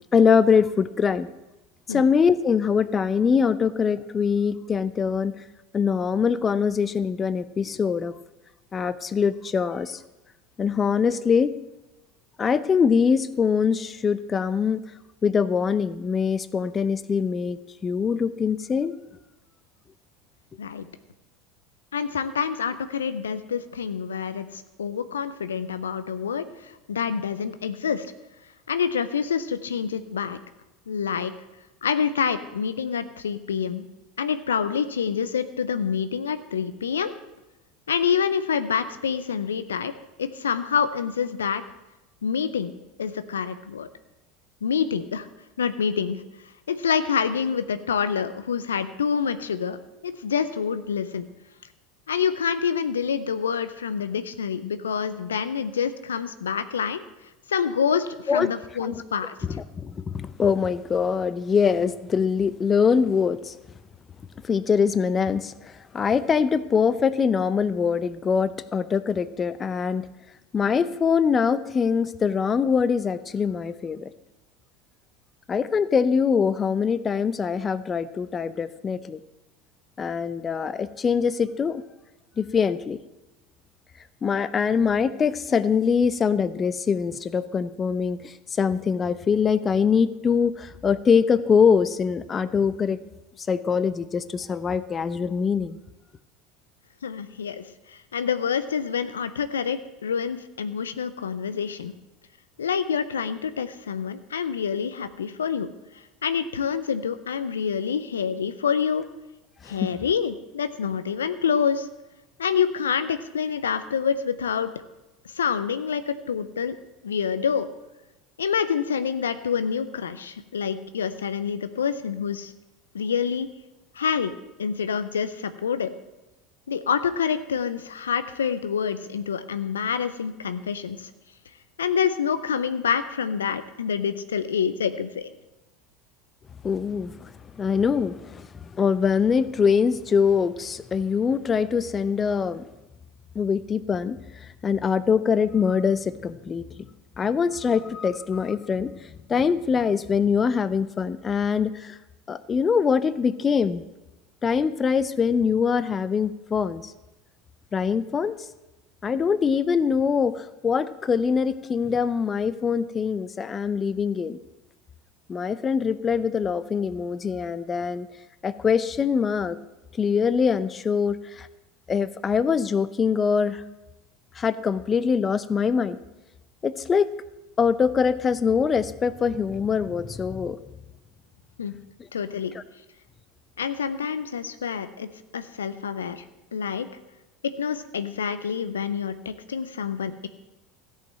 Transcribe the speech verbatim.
elaborate food crime. It's amazing how a tiny autocorrect tweak can turn a normal conversation into an episode of absolute chaos. And honestly, I think these phones should come with a warning may spontaneously make you look insane. Right. And sometimes autocorrect does this thing where it's overconfident about a word that doesn't exist and it refuses to change it back. Like, I will type meeting at three p m and it proudly changes it to the meeting at three p m. And even if I backspace and retype, it somehow insists that meeting is the correct word. Meeting, not meeting. It's like arguing with a toddler who's had too much sugar. It's just would listen. And you can't even delete the word from the dictionary because then it just comes back like some ghost from the phone's past. Oh my god, yes, the le- learned words feature is menace. I typed a perfectly normal word, it got autocorrected, and my phone now thinks the wrong word is actually my favorite. I can't tell you how many times I have tried to type definitely, and uh, it changes it to defiantly. My and my text suddenly sound aggressive instead of confirming something. I feel like I need to uh, take a course in autocorrect psychology just to survive casual meaning. Yes, and the worst is when autocorrect ruins emotional conversation. Like you're trying to text someone, I'm really happy for you. And it turns into, I'm really hairy for you. Hairy? That's not even close. And you can't explain it afterwards without sounding like a total weirdo. Imagine sending that to a new crush, like you're suddenly the person who's really hairy instead of just supportive. The autocorrect turns heartfelt words into embarrassing confessions. And there's no coming back from that in the digital age, I could say. Ooh, I know. Or when it trains jokes, uh, you try to send a witty pun and autocorrect murders it completely. I once tried to text my friend, time flies when you are having fun, and uh, you know what it became? Time flies when you are having fun. Frying phones? I don't even know what culinary kingdom my phone thinks I am living in. My friend replied with a laughing emoji and then a question mark, clearly unsure if I was joking or had completely lost my mind. It's like autocorrect has no respect for humor whatsoever. Hmm, totally. And sometimes I swear it's a self aware. Like, it knows exactly when you're texting someone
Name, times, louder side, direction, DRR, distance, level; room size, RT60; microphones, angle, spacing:
voice 1, 0.1-1.3 1.9-5.3 5.7-8.1 8.7-10.0 10.6-11.5 12.4-14.8 15.2-18.9 58.3-58.5 58.8-59.0 59.5-63.6 64.4-70.1 70.5-74.1 75.5-79.2 80.0-81.8 82.4-83.0 84.2-93.0 93.4-95.8 109.6-109.9 136.6-142.6 143.3-146.9 147.2-152.0 152.3-153.8 154.4-156.9 157.7-158.4 159.0-164.4 165.3-168.1 168.4-169.6 170.0-171.5 171.9-173.6 174.4-176.0 176.6-177.1 177.6-180.6 182.5-182.6, left 6 dB, 30° left, 15 dB, 0.6 m, -23 dB
voice 2, 21.9-28.1 28.7-30.4 30.9-31.3 31.8-33.8 34.2-37.1 37.9-39.9 40.2-41.6 42.2-42.7 43.0-43.9 44.6-45.3 45.6-46.2 46.7-49.8 50.0-51.3 52.1-57.0 57.5-59.3 97.0-101.9 102.6-105.7 106.2-109.0 109.6-111.9 112.4-114.7 115.2-116.7 117.0-117.7 118.4-122.5 122.9-123.5 124.0-124.3 124.6-125.9 126.7-131.1 131.8-135.3 181.6-181.7 182.1-182.5 183.6-185.1 185.3-186.2 186.5-186.9 187.6-190.3, left 7 dB, 85° left, 12 dB, 0.5 m, -27 dB
13.5 x 5.6 x 7.5 m, 1.0 s
hypercardioid pair, 80°, 0 cm